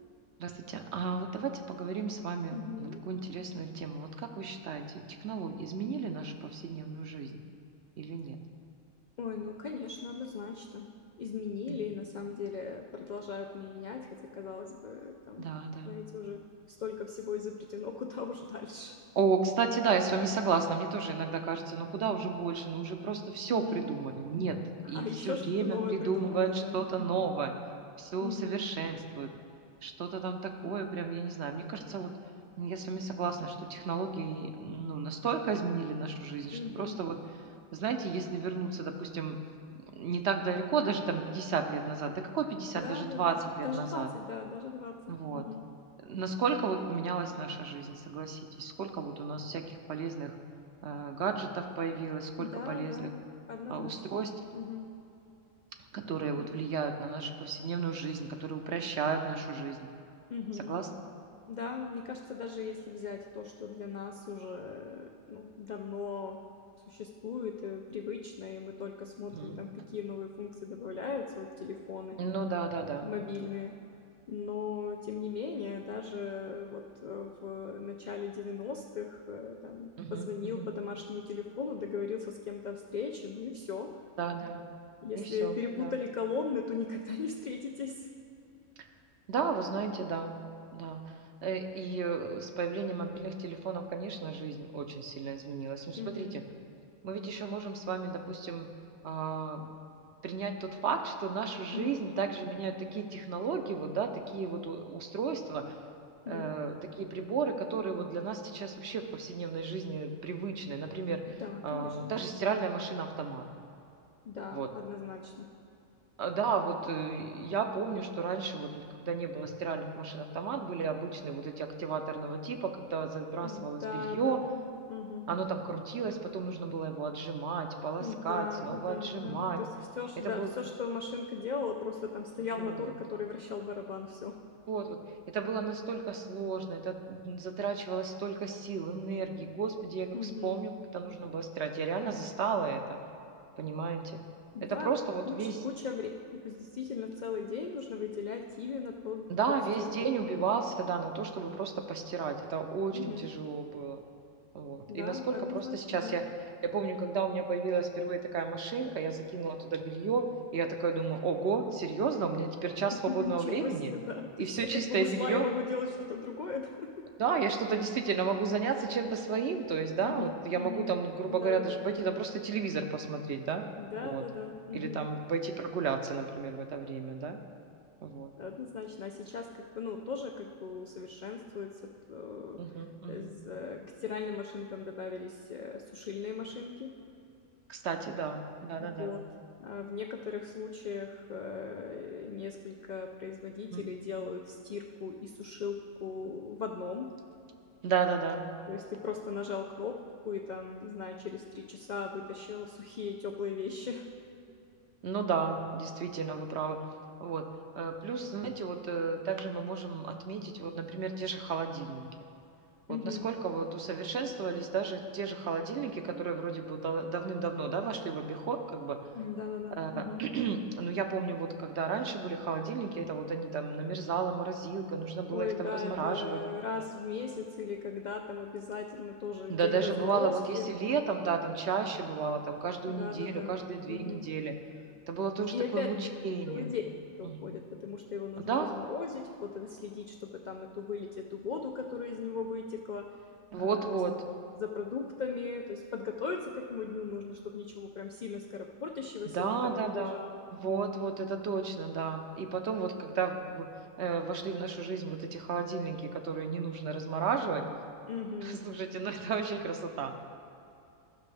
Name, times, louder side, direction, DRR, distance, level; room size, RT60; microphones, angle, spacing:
voice 1, 0.4-7.4 8.0-8.4 11.7-11.8 15.4-15.9 19.2-24.6 24.9-27.5 28.0-29.3 29.8-32.1 32.6-37.2 37.7-39.4 39.8-44.1 45.1-45.5 46.0-50.3 50.8-53.1 53.7-54.3 55.9-59.9 60.5-60.9 69.3-69.6 72.2-73.1 80.0-80.7 84.2-84.6 85.2-85.9 89.3-90.4 90.7-91.0 91.4-96.4 97.0-98.7 99.0-99.7 100.2-105.6 106.3-113.5 114.5-114.7 116.2-124.4 125.3-129.6 130.2-130.5 132.6-132.9 134.7-135.0 135.3-142.8 143.6-144.2 144.6-145.6 149.3-154.0 154.5-156.2 156.6-160.2 160.5-163.9 164.4-165.5 167.2-173.6 174.0-174.2 174.7-177.4 178.0-178.3 182.6-183.3 187.7-189.2 193.7-193.8 197.8-198.4 205.0-206.8 207.2-207.4 207.8-212.1 212.9-219.0 219.8-226.4 229.5-234.5 235.1-235.9 236.2-236.7 237.2-237.5 238.5-238.7 243.5-244.2 249.3-250.2 250.5-253.7 254.0-257.6 258.4-260.1, right 5 dB, 65° right, 6 dB, 0.8 m, -33 dB
voice 2, 2.5-3.0 9.2-10.9 11.2-15.5 15.8-19.0 23.5-23.8 24.8-26.8 28.2-28.7 36.5-37.0 42.8-45.0 45.3-45.6 52.4-53.2 53.5-54.0 54.5-54.9 56.4-56.5 60.3-60.8 61.5-66.4 66.9-72.2 73.0-73.7 74.3-83.9 85.0-88.1 95.9-96.4 101.7-102.0 106.3-106.5 111.4-112.1 114.3-115.5 123.4-125.3 128.0-129.7 130.0-134.4 140.1-140.6 144.5-144.9 145.2-149.3 149.8-150.1 152.9-153.3 154.9-156.2 163.1-167.1 170.0-170.9 171.3-171.8 173.8-175.1 178.4-186.9 188.8-189.2 189.6-197.1 198.7-204.1 212.9-213.3 219.2-220.2 225.3-230.7 232.9-233.6 233.9-234.3 235.5-235.9 236.5-236.8 237.2-243.2 243.6-244.0 244.6-250.4 258.1-258.6, left 6 dB, 80° left, 3 dB, 0.4 m, -38 dB
14.0 x 6.1 x 3.3 m, 2.7 s
omnidirectional pair, 1.4 m